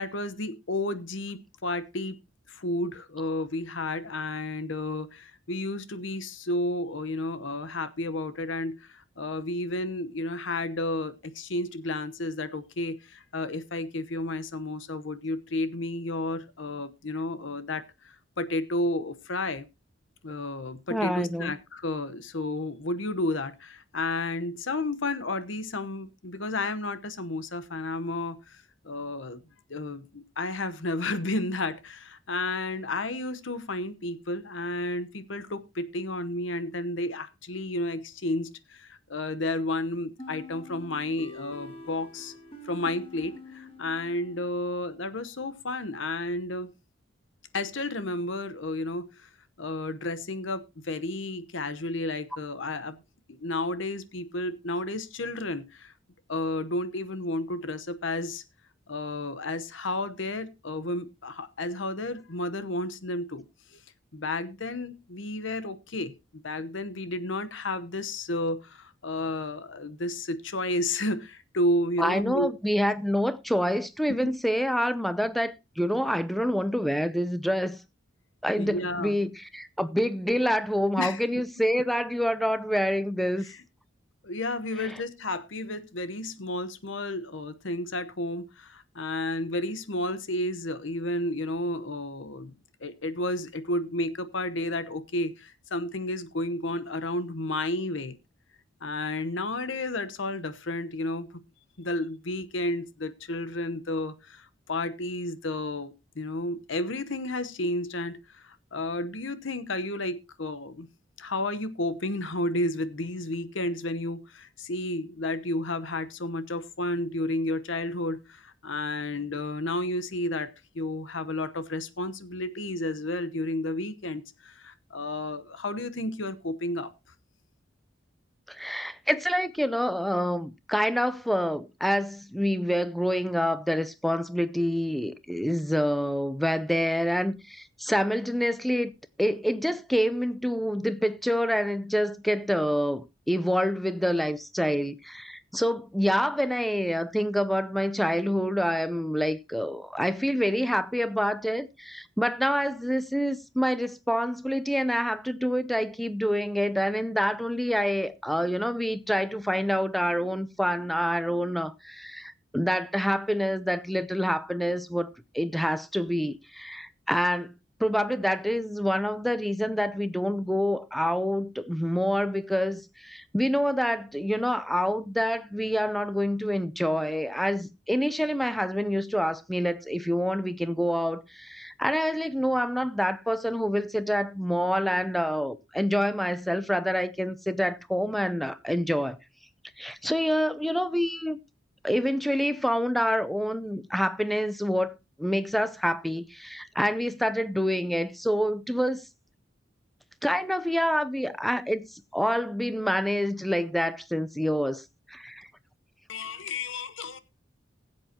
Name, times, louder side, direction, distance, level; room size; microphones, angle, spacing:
voice 1, 0.0-2.2 2.5-19.7 20.2-29.4 29.7-42.3 42.6-46.7 47.5-49.3 49.6-53.0 53.3-55.9 56.3-58.4 58.9-63.4 64.1-72.5 74.1-74.3 78.6-79.2 81.0-81.4 83.5-83.6 84.2-92.5 92.8-98.2 98.8-101.4 101.8-110.9 111.2-126.9 206.1-207.2, left 2 dB, 75° left, 1.0 m, -32 dB
voice 2, 20.9-21.5 72.0-77.8 78.4-83.4 128.5-138.9 139.2-165.1 165.3-167.5 167.8-189.2 189.8-191.4 191.8-194.9 195.2-199.1 200.2-205.5, equal, ahead, 0.5 m, -27 dB
sound 1, 40.2-44.9, left 2 dB, 30° left, 2.0 m, -46 dB
20.0 x 7.8 x 2.8 m
head